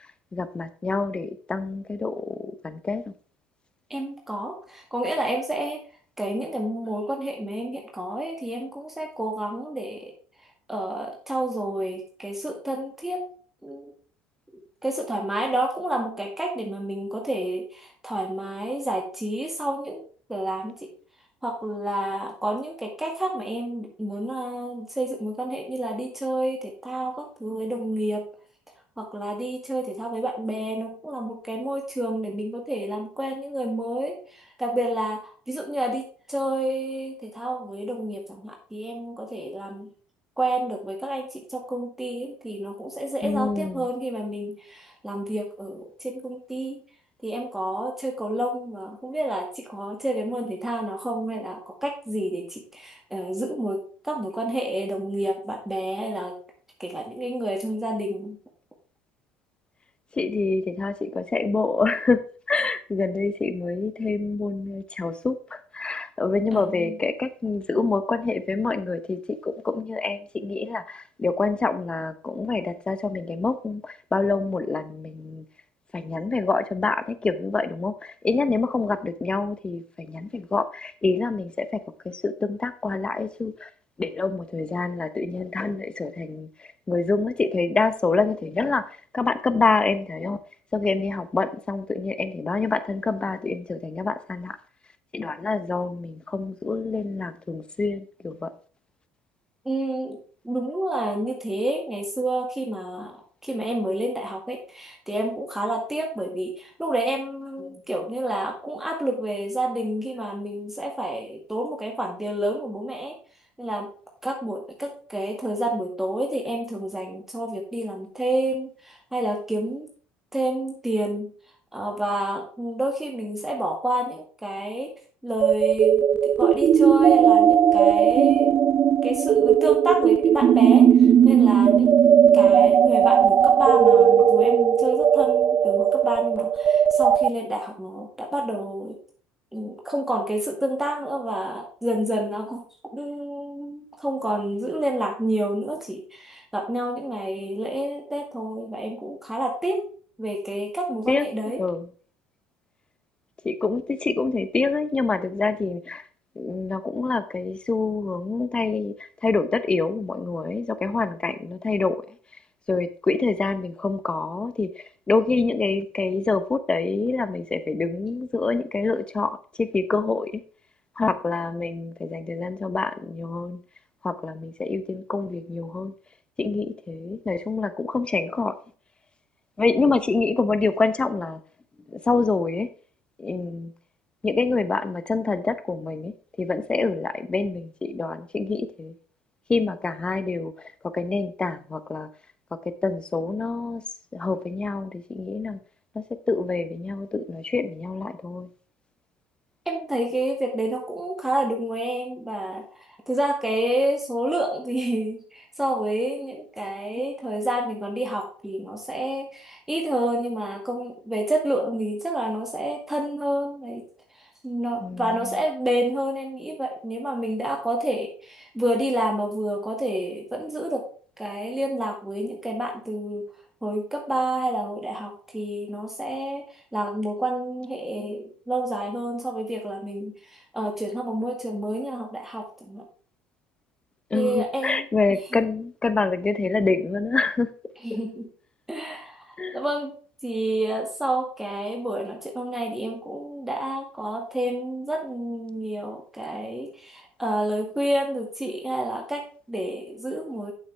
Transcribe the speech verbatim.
gặp mặt nhau để tăng cái độ gắn kết không? Em có, có nghĩa là em sẽ cái những cái mối quan hệ mà em hiện có ấy, thì em cũng sẽ cố gắng để uh, trau dồi cái sự thân thiết, cái sự thoải mái. Đó cũng là một cái cách để mà mình có thể thoải mái giải trí sau những giờ làm chị. Hoặc là có những cái cách khác mà em muốn uh, xây dựng mối quan hệ, như là đi chơi thể thao các thứ với đồng nghiệp, hoặc là đi chơi thể thao với bạn bè. Nó cũng là một cái môi trường để mình có thể làm quen những người mới. Đặc biệt là ví dụ như là đi chơi thể thao với đồng nghiệp chẳng hạn, thì em có thể làm quen được với các anh chị trong công ty ấy, thì nó cũng sẽ dễ ừ. giao tiếp hơn khi mà mình làm việc ở trên công ty. Thì em có chơi cầu lông, và không biết là chị có chơi cái môn thể thao nào không, hay là có cách gì để chị uh, giữ mối các mối quan hệ đồng nghiệp, bạn bè, hay là kể cả những cái người trong gia đình? Chị thì thể thao chị có chạy bộ. Gần đây chị mới thêm môn chèo súp. Nhưng mà về cái cách giữ mối quan hệ với mọi người thì chị cũng cũng như em, chị nghĩ là điều quan trọng là cũng phải đặt ra cho mình cái mốc bao lâu một lần mình phải nhắn, phải gọi cho bạn ấy, kiểu như vậy đúng không? Ít nhất nếu mà không gặp được nhau thì phải nhắn, phải gọi. Ý là mình sẽ phải có cái sự tương tác qua lại, chứ để lâu một thời gian là tự nhiên thân lại trở thành người dưng á. Chị thấy đa số là như thế, nhất là các bạn cấp ba em thấy không? Sau khi em đi học bận xong tự nhiên em thấy bao nhiêu bạn thân cấp ba tự nhiên trở thành các bạn xa lạ. Chị đoán là do mình không giữ liên lạc thường xuyên, kiểu vậy. Ừ, đúng là như thế. Ngày xưa khi mà khi mà em mới lên đại học ấy, thì em cũng khá là tiếc, bởi vì lúc đấy em kiểu như là cũng áp lực về gia đình, khi mà mình sẽ phải tốn một cái khoản tiền lớn của bố mẹ ấy. Nên là các buổi các cái thời gian buổi tối thì em thường dành cho việc đi làm thêm, hay là kiếm thêm tiền. Ờ, và đôi khi mình sẽ bỏ qua những cái lời gọi đi chơi, hay là những cái cái sự tương tác với cái bạn bè. Nên là những cái người bạn của cấp ba mà mặc dù em chơi rất thân từ cấp ba, nhưng mà sau khi lên đại học nó đã bắt đầu không còn cái sự tương tác nữa, và dần dần nó cũng không còn giữ liên lạc nhiều nữa, chỉ gặp nhau những ngày lễ Tết thôi. Và em cũng khá là tiếc về cái các mối quan hệ đấy. Ừ. Chị cũng chị cũng thấy tiếc ấy, nhưng mà thực ra thì nó cũng là cái xu hướng thay thay đổi tất yếu của mọi người ấy, do cái hoàn cảnh nó thay đổi ấy. Rồi quỹ thời gian mình không có, thì đôi khi những cái cái giờ phút đấy là mình sẽ phải đứng giữa những cái lựa chọn chi phí cơ hội ấy. Hoặc là mình phải dành thời gian cho bạn nhiều hơn, hoặc là mình sẽ ưu tiên công việc nhiều hơn. Chị nghĩ thế, nói chung là cũng không tránh khỏi. Vậy nhưng mà chị nghĩ có một điều quan trọng là sau rồi ấy, những cái người bạn mà chân thành nhất của mình ấy, thì vẫn sẽ ở lại bên mình. Chị đoán, chị nghĩ thế. Khi mà cả hai đều có cái nền tảng, hoặc là có cái tần số nó hợp với nhau, thì chị nghĩ là nó sẽ tự về với nhau, tự nói chuyện với nhau lại thôi. Em thấy cái việc đấy nó cũng khá là đúng với em. Và thực ra cái số lượng thì so với những cái thời gian mình còn đi học thì nó sẽ ít hơn, nhưng mà công về chất lượng thì chắc là nó sẽ thân hơn đấy. Nó, và nó sẽ bền hơn, em nghĩ vậy. Nếu mà mình đã có thể vừa đi làm mà vừa có thể vẫn giữ được cái liên lạc với những cái bạn từ hồi cấp ba hay là hồi đại học, thì nó sẽ là mối quan hệ lâu dài hơn so với việc là mình uh, chuyển sang một môi trường mới như là học đại học chẳng hạn. Thì Ừ. em Về cân cân bằng được như thế là đỉnh luôn á. Dạ vâng, thì uh, sau cái buổi nói chuyện hôm nay thì em cũng đã có thêm rất nhiều cái uh, lời khuyên từ chị, hay là cách để giữ mối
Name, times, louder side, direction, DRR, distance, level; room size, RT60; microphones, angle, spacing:
voice 1, 0.3-3.0 43.2-43.9 60.1-62.2 62.5-75.4 75.9-81.8 82.0-83.7 84.0-86.5 86.9-88.8 89.1-90.4 90.7-94.6 95.1-98.5 151.1-151.3 151.6-151.9 153.4-156.0 156.4-158.9 159.2-162.0 162.7-170.4 171.0-173.6 174.0-175.9 176.4-178.5 179.6-181.4 181.9-182.7 183.2-183.7 184.2-186.1 186.4-188.9 189.5-190.5 190.9-192.1 192.6-193.8 194.1-195.6 195.9-198.5 214.8-215.0 234.1-237.5 239.4-239.6, left 3 dB, 20° left, 12 dB, 0.9 m, -26 dB
voice 2, 3.9-5.8 6.2-10.1 10.7-13.2 13.6-13.9 14.5-20.0 20.3-20.9 21.4-28.2 29.0-39.9 40.4-46.8 47.2-56.4 56.8-58.4 66.5-67.0 99.7-100.2 100.4-103.2 103.4-113.1 113.6-113.9 114.2-119.9 120.3-121.3 121.7-124.9 125.2-128.7 129.0-131.9 132.3-139.0 139.5-142.6 142.9-149.8 150.2-151.6 189.6-189.7 199.7-213.8 214.1-220.8 221.2-223.3 223.6-232.9 234.1-234.9 237.8-238.3 238.7-239.2 239.5-239.9 240.2-250.5, right 1 dB, 5° right, 0 dB, 1.8 m, -29 dB
sound 1, 125.4-137.3, right 9 dB, 40° right, 0.4 m, -17 dB
9.2 x 7.3 x 3.4 m, 0.43 s
supercardioid pair, 85°, 5 cm